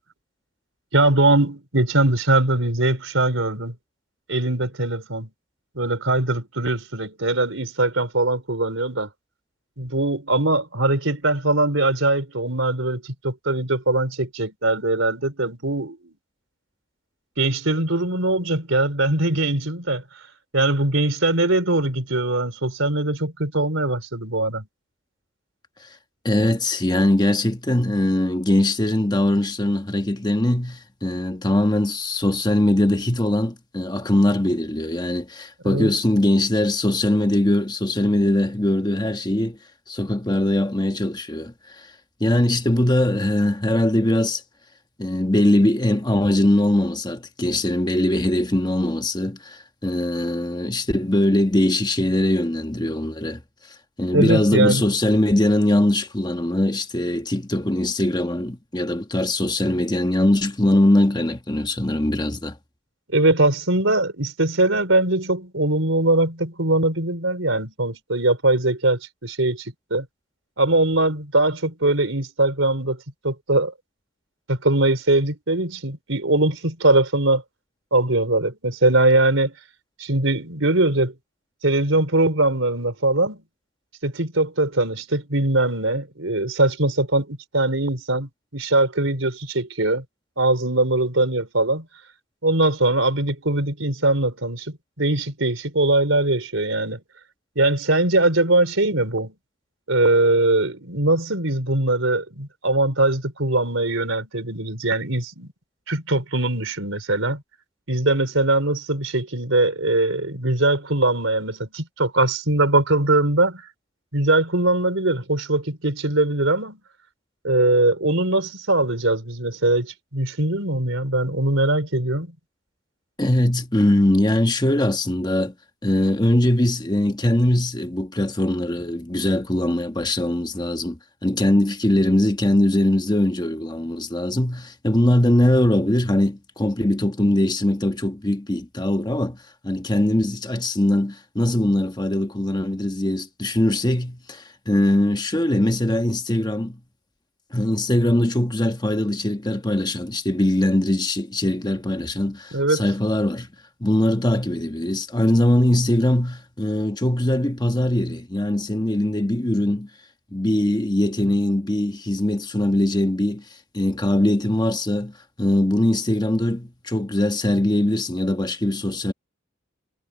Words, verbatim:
Ya Doğan geçen dışarıda bir Z kuşağı gördüm. Elinde telefon. Böyle kaydırıp duruyor sürekli. Herhalde Instagram falan kullanıyor da. Bu ama hareketler falan bir acayipti. Onlar da böyle TikTok'ta video falan çekeceklerdi herhalde de. Bu gençlerin durumu ne olacak ya? Ben de gencim de. Yani bu gençler nereye doğru gidiyor? Yani sosyal medya çok kötü olmaya başladı bu ara. Evet, yani gerçekten e, gençlerin davranışlarını, hareketlerini e, tamamen sosyal medyada hit olan e, akımlar belirliyor. Yani Evet. bakıyorsun gençler sosyal medya gör, sosyal medyada gördüğü her şeyi sokaklarda yapmaya çalışıyor. Yani işte bu da e, herhalde biraz e, belli bir em- amacının olmaması, artık gençlerin belli bir hedefinin olmaması e, işte böyle değişik şeylere yönlendiriyor onları. E, Biraz Evet da bu yani. sosyal medyanın yanlış kullanımı, işte TikTok'un, Instagram'ın ya da bu tarz sosyal medyanın yanlış kullanımından kaynaklanıyor sanırım biraz da. Evet, aslında isteseler bence çok olumlu olarak da kullanabilirler yani. Sonuçta yapay zeka çıktı, şey çıktı. Ama onlar daha çok böyle Instagram'da, TikTok'ta takılmayı sevdikleri için bir olumsuz tarafını alıyorlar hep. Mesela yani şimdi görüyoruz hep televizyon programlarında falan işte TikTok'ta tanıştık bilmem ne. Ee, saçma sapan iki tane insan bir şarkı videosu çekiyor. Ağzında mırıldanıyor falan. Ondan sonra abidik gubidik insanla tanışıp değişik değişik olaylar yaşıyor yani. Yani sence acaba şey mi bu? Ee, Nasıl biz bunları avantajlı kullanmaya yöneltebiliriz? Yani ins- Türk toplumunu düşün mesela. Bizde mesela nasıl bir şekilde e, güzel kullanmaya, mesela TikTok aslında bakıldığında güzel kullanılabilir, hoş vakit geçirilebilir ama e, onu nasıl sağlayacağız biz mesela? Hiç düşündün mü onu ya? Ben onu merak ediyorum. Evet, hmm, yani şöyle aslında e, önce biz e, kendimiz e, bu platformları güzel kullanmaya başlamamız lazım. Hani kendi fikirlerimizi kendi üzerimizde önce uygulamamız lazım. Ya bunlar da neler olabilir? Hani komple bir toplumu değiştirmek tabii çok büyük bir iddia olur ama hani kendimiz iç açısından nasıl bunları faydalı kullanabiliriz diye düşünürsek e, şöyle mesela Instagram Instagram'da çok güzel faydalı içerikler paylaşan, işte bilgilendirici içi- içerikler paylaşan Evet. sayfalar var. Bunları takip edebiliriz. Aynı zamanda Instagram e, çok güzel bir pazar yeri. Yani senin elinde bir ürün, bir yeteneğin, bir hizmet sunabileceğin bir e, kabiliyetin varsa e, bunu Instagram'da çok güzel sergileyebilirsin ya da başka bir sosyal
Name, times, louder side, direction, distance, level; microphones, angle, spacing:
voice 1, 0.9-3.8 4.3-5.3 5.7-9.1 9.8-16.2 17.4-20.0 20.5-24.7 35.6-35.9 54.1-54.8 63.1-70.1 70.6-73.7 74.5-77.4 77.9-79.5 80.0-81.1 81.6-83.4 84.0-90.0 90.4-91.9 92.4-97.0 97.6-99.3 99.9-105.5 105.9-107.4 107.9-113.7 114.1-116.8 117.4-122.3 152.5-152.8, right 2 dB, 90° right, 4.4 m, -21 dB
voice 2, 26.2-39.6 39.9-41.9 42.2-44.4 45.0-53.4 54.0-62.5 123.2-125.5 125.8-146.8 147.5-153.5 153.8-159.9 160.3-163.4 163.7-169.1, left 1 dB, 20° left, 1.3 m, -21 dB
head